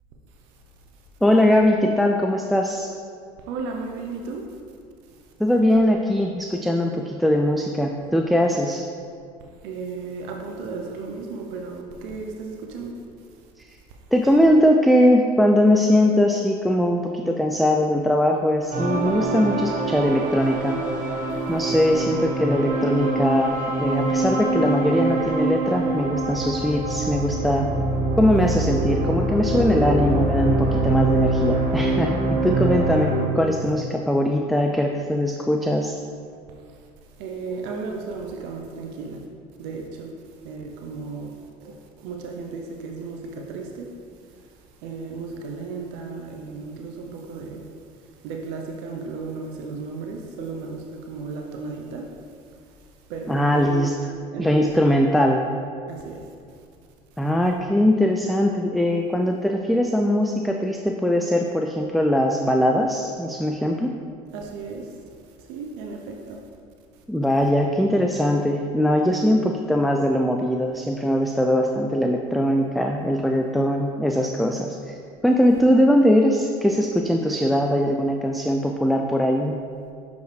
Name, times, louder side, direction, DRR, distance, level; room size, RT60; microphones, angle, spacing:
voice 1, 1.2-2.9 5.4-8.8 14.1-20.8 21.5-27.7 28.2-36.0 53.3-53.9 54.4-55.5 57.2-63.9 67.1-75.0 75.2-79.6, equal, ahead, 2 dB, 0.4 m, -21 dB
voice 2, 3.5-4.5 9.6-12.9 36.7-36.8 37.2-39.3 39.6-40.1 40.4-43.9 44.8-47.7 48.2-52.1 53.1-53.9 54.3-54.8 55.9-56.3 64.3-65.0 65.4-66.4 67.6-68.1, right 4 dB, 75° right, 2 dB, 0.7 m, -34 dB
sound 1, 18.7-33.3, right 2 dB, 50° right, 1.2 m, -24 dB
6.5 x 5.2 x 3.2 m, 2.3 s
hypercardioid pair, 75°, 17 cm